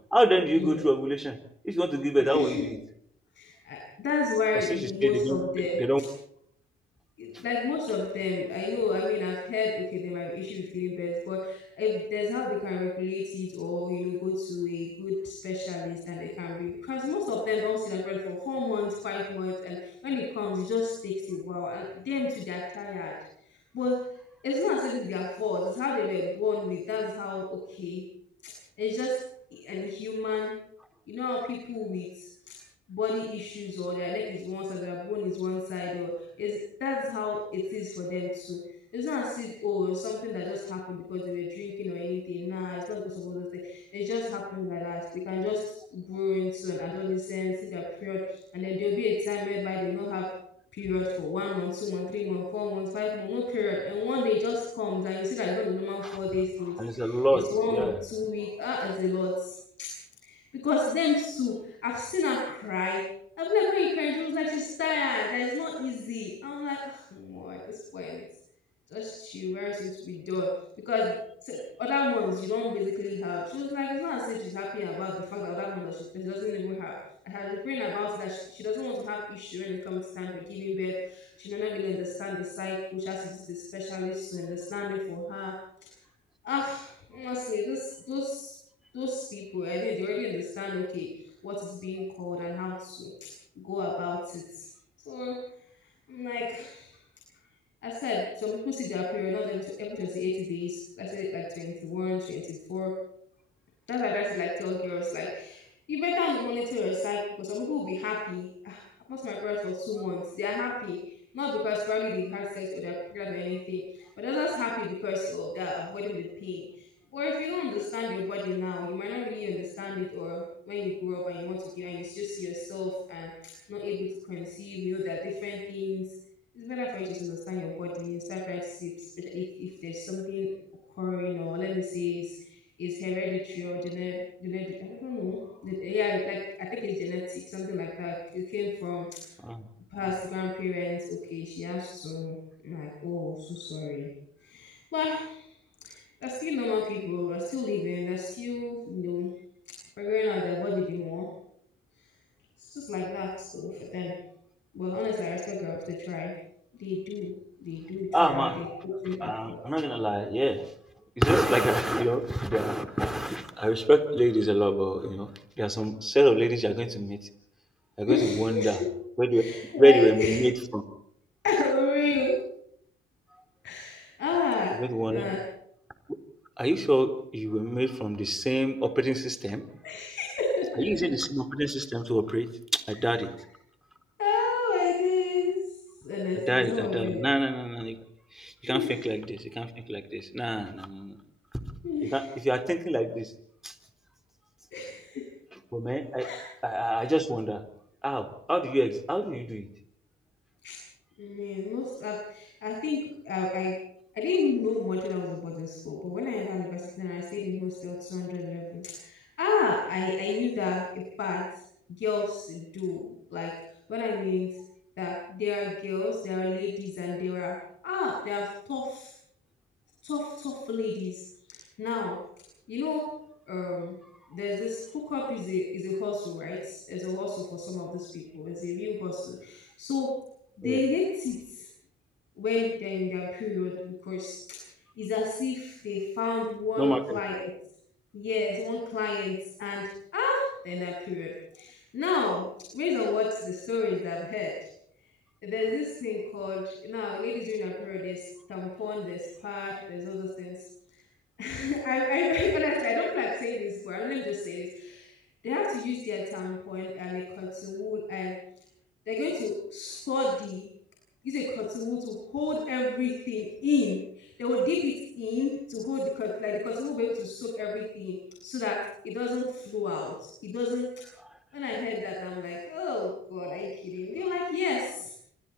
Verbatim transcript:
How then do you go through ovulation? If you want to give birth, how will you do it? That's Or why since you say they most don't, of they them, don't. like most of them, I know, I mean, I've heard, okay, there might be issue with giving birth, but if there's how they can regulate it, or you know, go to a good specialist and they can be, because most of them don't see their birth for four months, five months, and when it comes it just takes a while, and them too, they're tired. But it's not as if it's their fault, it's how they were born with, that's how, okay, it's just an human, you know how people with body issues, or their leg is one side, their bone is one side, or is that's how it is for them too. It's not as if, oh, it's something that just happened because they were drinking or anything. Nah, it's not because of all those things. It just happened like that. They can just grow into an adolescence, see their period, and then there'll be a time whereby they don't have period for one month, two months, three months, four months, five months, no period. And one day it just comes and you see that it's not the normal four days to it. And it's a lot. It's one Yeah. week, two weeks, ah, it's a lot. Because them too, I've seen her cry. I'm like, when you crying, she was like, she's tired. That is not easy. I'm like, oh, more at this point. Just chill, where seems to be done. Because t- other ones you don't basically have. She was like, it's not as if she's happy about the fact that other ones that she doesn't even have. I had been praying about that she, she doesn't want to have issue when it comes to time for giving birth. She doesn't really understand the cycle. She has to see the specialist to understand it for her. Ah, honestly, this those those people, I think they already understand, okay, what is being called and how to go about it. So I'm like I said, some people see their period not every every twenty-eight days. I said like twenty-one, twenty-four. That's why that's like tell girls like you better monitor your cycle, because some people will be happy. "Ah, I've lost my period for two months. They are happy. Not because probably they had sex or they're pregnant or anything, but they're just happy because of that avoiding the pain. Or if you don't understand your body now, you might not really understand it, or when you grow up and you want to give and you still see yourself and not able to conceive, you know, there are different things. It's better for you to understand your body, start trying to see if, if there's something occurring, or let me say it's, it's hereditary or genetic, genetic, I don't know. Yeah, like I think it's genetic, something like that. You came from Uh, past grandparents, okay, she has to, like, oh, so sorry. But they're still normal people, they're still living, they're still, you know, figuring out their body the more. It's just like that, so for them. But honestly, I respect girls to try. They do, they do ah try, they man, put in uh, effort. I'm not gonna lie. Yeah, it's just like a, you know. there- I respect ladies a lot, but you know, there are some set of ladies you're going to meet. You're going to wonder where they, where they were made Like, from. for real. You're going to Ah, wonder, nah. are you sure you were made from the same operating system? Are you using the same operating system to operate? I doubt it. Oh, it is. I Honestly, doubt it. some I of doubt it. No, it. no, no, no. You, you can't think like this. You can't think like this. Nah, no, no, no. You can't. If you are thinking like this, but man, I, I, I just wonder how. How do you ex- how do you do it? Man, most uh, I think uh, I I didn't know much when I was in boarding school, but when I entered university and I stayed in hostel two hundred level, ah, I, I knew that in fact girls do, like when I mean that there are girls, there are ladies, and there are ah there are tough tough, tough ladies. Now, you know, um, there's this hookup is a is a hustle, right? It's a hustle for some of these people. It's a real hustle. So Yeah. they hate it when they're in their period, because it's as if they found No one matter. client. Yes, one client, and ah, then that period. Now, based on what the stories I've heard, there's this thing called, now ladies during their period, there's tampon, there's pad, there's all those things. I, I, honestly, I don't like saying this, but I'm going to just say this. They have to use their tampon and a cotton wool, and they're going to study, use a cotton wool to hold everything in. They will dip it in to hold the cotton, like the cotton wool will be able to soak everything so that it doesn't flow out. It doesn't. When I heard that, I'm like, oh God, are you kidding? They're like, yes.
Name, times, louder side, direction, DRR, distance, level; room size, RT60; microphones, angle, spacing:
voice 1, 0.1-1.4 1.6-2.8 4.7-5.4 5.8-6.0 56.0-56.2 56.8-58.0 139.4-139.6 158.1-158.6 158.9-160.6 161.2-165.3 165.6-167.3 168.0-168.8 169.2-169.4 169.8-170.8 174.8-175.2 176.6-179.6 180.8-183.3 186.5-188.0 188.3-191.2 192.0-193.3 193.6-193.7 195.5-196.3 196.6-197.6 198.0-199.7 230.6-230.8 236.8-237.2, equal, ahead, 7 dB, 3.9 m, -26 dB
voice 2, 2.2-2.7 3.3-5.8 7.2-23.1 23.5-24.0 24.4-28.0 28.4-28.5 28.8-29.2 29.5-30.5 31.1-32.6 32.9-38.6 38.9-50.3 50.7-59.9 60.2-63.0 63.4-68.2 68.9-70.5 70.9-76.9 77.2-85.5 85.8-86.0 86.4-88.5 88.9-93.3 93.6-94.7 95.1-95.4 96.1-97.0 97.8-102.9 103.9-108.8 109.1-123.3 123.7-126.0 126.5-130.5 131.0-139.4 139.9-142.4 142.6-144.1 144.4-145.5 145.8-149.3 150.0-151.3 152.6-154.1 154.7-156.3 156.8-157.3 157.6-158.7 159.0-159.6 168.1-168.7 169.3-170.4 171.4-172.3 173.6-175.4 179.8-181.1 184.2-185.6 186.0-187.2 188.6-189.0 191.8-192.3 194.7-195.2 196.2-196.4 200.6-200.8 201.2-203.7 204.1-211.6 212.0-214.5 215.0-217.6 217.8-219.1 220.0-221.2 221.5-222.2 222.7-223.0 223.5-224.0 224.3-230.1 230.6-231.7 232.4-234.7 235.0-237.5 238.1-244.7 245.4-250.6 251.4-255.2 255.4-258.3 259.1-260.7 261.2-268.2 268.4-270.9 271.5-275.1, left 4 dB, 65° left, 0 dB, 7.7 m, -31 dB
28.0 x 26.5 x 4.4 m, 0.67 s
cardioid pair, 90°, 20 cm